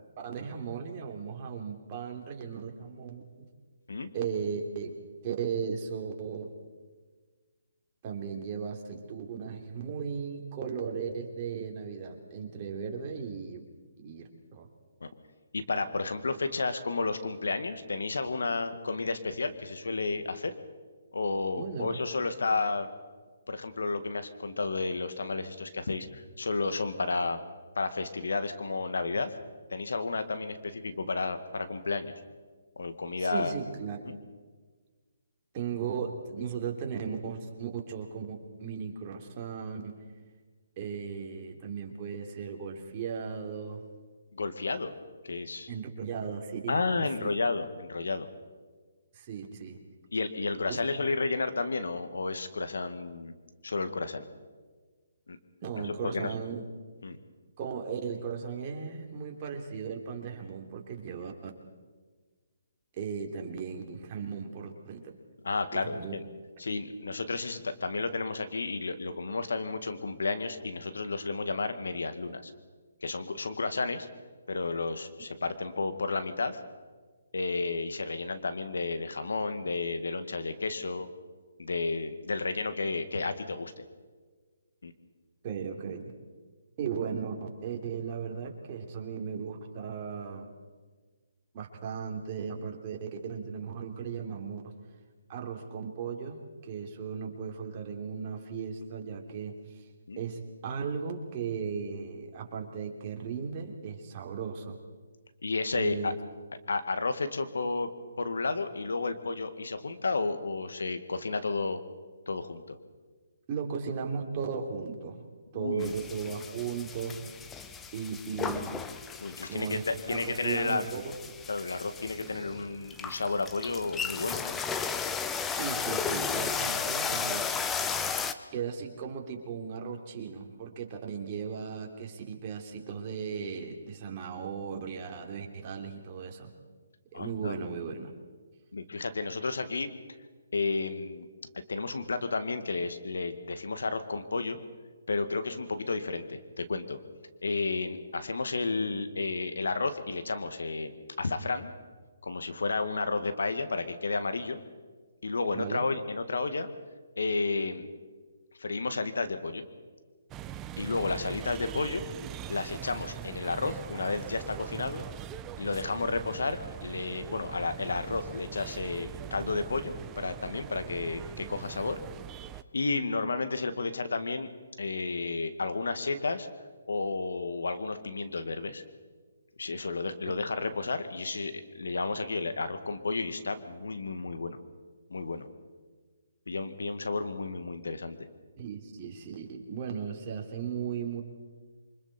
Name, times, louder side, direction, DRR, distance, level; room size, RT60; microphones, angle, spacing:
voice 1, 0.2-3.2 4.1-5.0 5.2-6.5 8.0-13.6 14.0-14.7 21.6-22.0 33.2-34.1 35.5-39.9 40.8-43.8 45.7-47.3 49.1-49.8 50.7-51.1 55.6-56.6 57.6-61.5 63.0-65.1 65.7-66.2 75.4-75.5 85.4-86.0 86.8-90.5 91.5-94.6 95.3-99.9 100.2-104.8 105.7-106.1 113.5-115.2 115.5-117.2 117.9-118.9 119.5-121.4 125.6-127.8 128.5-136.5 137.1-138.1 155.5-155.8 188.6-191.2, right 6 dB, 35° right, 2 dB, 3.2 m, -36 dB
voice 2, 15.5-20.6 21.1-22.9 23.5-27.4 27.8-29.3 29.7-32.1 32.8-33.5 34.0-34.2 44.3-44.9 45.2-45.7 46.7-48.3 50.1-53.3 53.6-54.3 55.3-55.4 55.8-56.4 57.0-57.2 65.4-66.2 66.6-72.5 73.0-74.1 74.5-76.6 77.3-81.1 81.6-83.7 84.8-84.9 100.1-100.2 105.4-106.1 106.7-107.9 108.2-111.8 112.3-112.8 115.5-115.9 119.2-120.8 121.5-124.6 137.1-137.6 138.7-139.9 140.5-141.3 141.7-144.6 145.1-147.0 147.4-150.9 151.2-151.7 152.2-154.6 155.2-156.7 157.2-157.9 158.6-159.7 160.8-162.0 162.5-165.0 165.6-172.0 172.7-174.5 174.8-176.5 176.9-178.8 179.6-184.6 185.1-185.5 186.5-188.2, left 3 dB, 80° left, 9 dB, 1.9 m, -32 dB
sound 1, 115.8-128.3, left 6 dB, 10° left, 0.8 m, -34 dB
sound 2, 160.3-172.6, right 11 dB, 20° right, 0.7 m, -42 dB
28.0 x 25.0 x 4.4 m, 1.4 s
hypercardioid pair, 150°, 0 cm